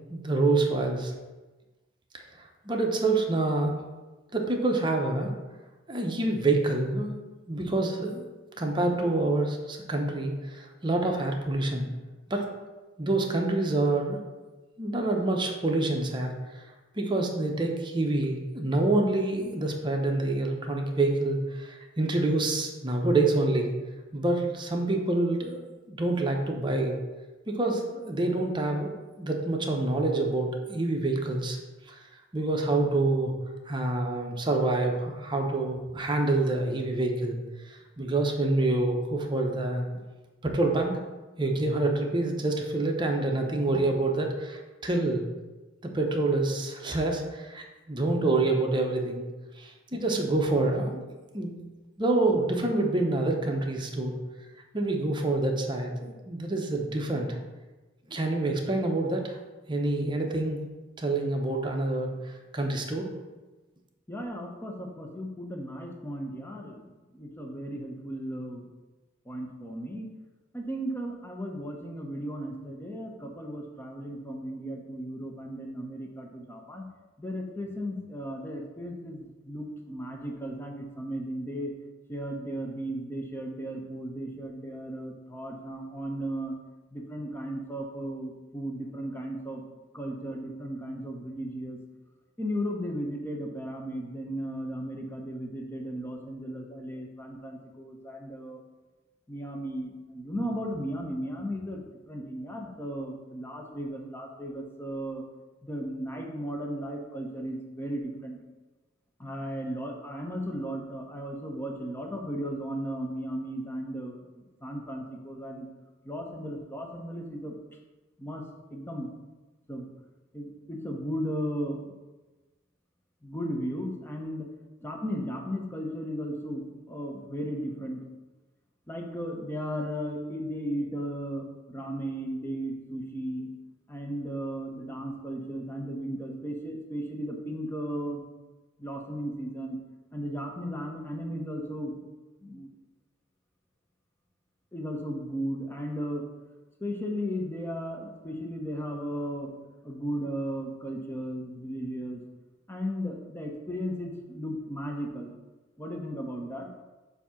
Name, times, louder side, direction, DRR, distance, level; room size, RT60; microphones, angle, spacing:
voice 1, 0.1-1.1 2.4-3.8 4.3-5.3 5.9-7.1 7.5-8.2 8.6-11.9 12.3-12.5 13.0-14.2 14.8-16.6 17.0-23.7 24.1-27.0 27.5-31.6 31.9-32.0 32.3-33.3 33.7-37.4 38.0-39.9 40.4-41.0 41.4-45.3 45.8-49.2 49.6-51.0 51.3-51.6 52.0-54.1 54.7-57.4 58.1-59.4 59.7-60.6 61.0-63.1, right 2 dB, 25° right, 2 dB, 0.8 m, -27 dB
voice 2, 64.1-68.7 69.2-70.1 70.5-76.8 77.2-81.7 82.1-86.5 86.9-89.6 89.9-91.8 92.4-98.6 99.3-105.3 105.6-108.4 109.2-115.7 116.0-117.5 118.2-118.4 118.7-119.1 119.7-119.9 120.3-122.0 123.2-124.5 124.8-128.0 128.9-133.5 133.9-138.5 138.8-139.8 140.1-142.0 142.4-142.7 144.7-146.2 146.8-149.5 149.8-152.2 152.7-155.3 155.8-156.7, equal, 10° left, 1 dB, 0.8 m, -35 dB
7.0 x 2.8 x 5.7 m, 1.2 s
head